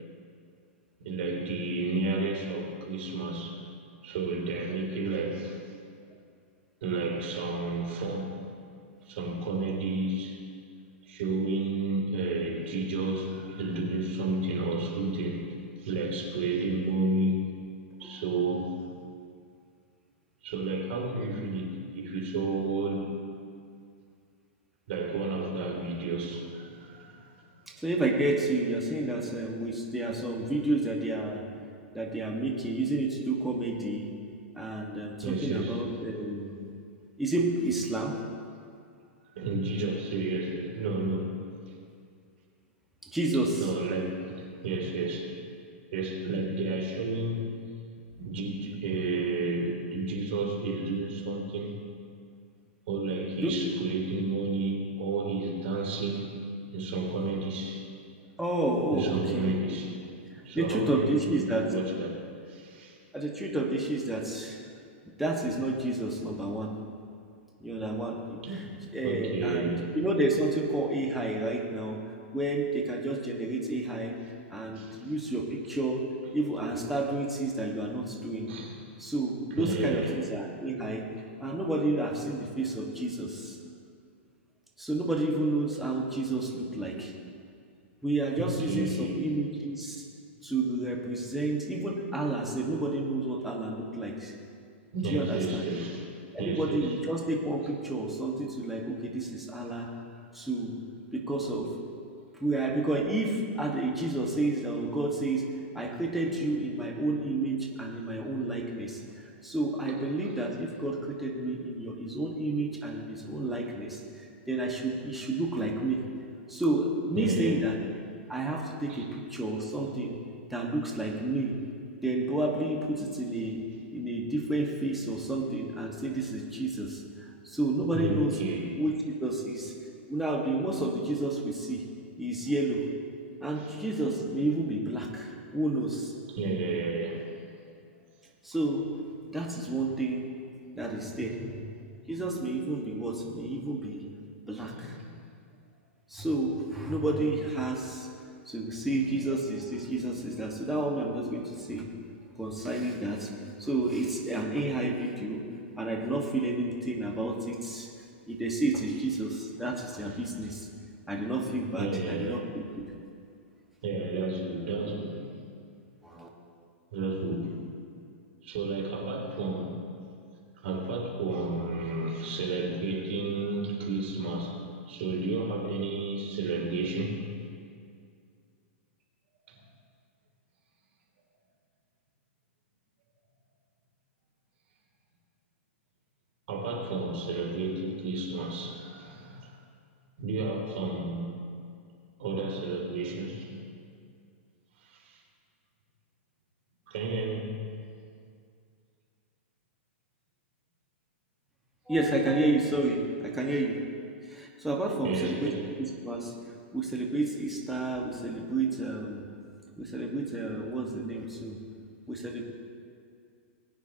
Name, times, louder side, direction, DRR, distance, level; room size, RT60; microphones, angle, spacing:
voice 1, 1.0-3.6 4.0-5.6 6.8-8.4 9.1-10.4 11.1-15.4 15.8-17.4 18.0-18.8 20.4-23.1 24.9-27.3 27.8-27.9 35.2-35.8 39.3-41.3 43.6-45.3 45.9-47.5 48.2-51.8 52.9-56.4 56.7-57.8 58.9-59.9 60.4-62.2 62.5-62.9 68.4-68.7 69.0-69.9 74.8-75.0 78.5-78.7 79.6-80.1 88.4-89.2 94.9-96.1 96.4-96.9 99.6-99.7 117.1-117.6 118.9-119.0 127.9-128.7 133.6-133.7 136.3-137.3 141.0-141.5 144.7-145.1 148.8-149.0 161.8-162.5 163.8-165.2 166.9-167.6 168.4-169.7 170.6-174.6 174.9-177.2 179.5-179.6 186.5-189.5 190.2-191.3 192.2-193.6 194.9-195.2 196.9-197.5 205.0-205.7, right 3 dB, 60° right, -1 dB, 3.0 m, -32 dB
voice 2, 27.8-31.5 31.9-34.1 34.5-36.7 37.2-38.2 43.0-43.7 53.4-53.5 58.4-59.6 60.3-61.7 63.1-64.6 65.2-66.8 67.6-68.4 68.9-72.0 72.3-74.1 74.5-78.5 79.0-81.1 81.4-83.6 84.8-87.1 88.0-90.0 90.4-94.3 95.1-95.6 96.3-99.9 100.3-100.8 101.1-101.7 102.4-109.0 109.4-116.0 116.5-117.8 118.3-120.2 120.5-121.6 122.0-123.6 123.9-128.4 128.8-129.7 130.1-131.9 132.2-132.9 133.4-136.1 138.4-139.0 139.3-140.4 140.7-141.6 142.1-144.1 144.5-144.9 146.1-148.1 148.4-151.9 152.4-153.3 153.6-155.4 155.8-157.9 158.3-160.7 161.1-162.9 166.0-166.3 201.9-203.8 204.3-205.5 205.8-206.3 206.7-209.3 209.8-211.6 212.1-212.4, right 2 dB, 5° right, -2 dB, 1.5 m, -30 dB
19.5 x 9.6 x 3.0 m, 2.3 s
hypercardioid pair, 135°, 7 cm